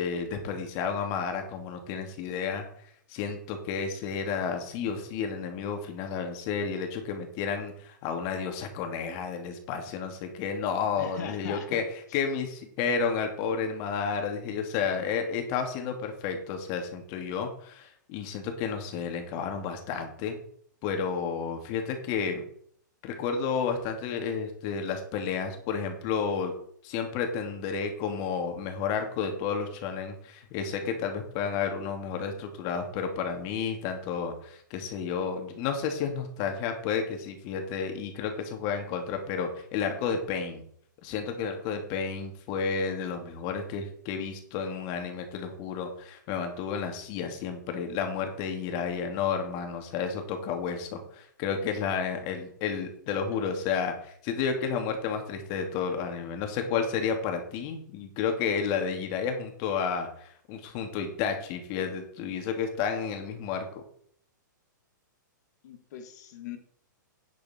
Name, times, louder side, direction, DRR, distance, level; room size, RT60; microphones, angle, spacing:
voice 1, 0.0-2.6 3.1-11.8 12.1-20.4 20.8-22.4 23.0-26.5 26.8-40.6 41.0-63.8, left 6 dB, 40° left, 5 dB, 2.7 m, -31 dB
voice 2, 11.0-11.7 12.1-12.2 53.3-53.4 65.6-66.6, left 8 dB, 60° left, 7 dB, 1.9 m, -40 dB
9.4 x 8.9 x 4.5 m, 0.63 s
hypercardioid pair, 125°, 11 cm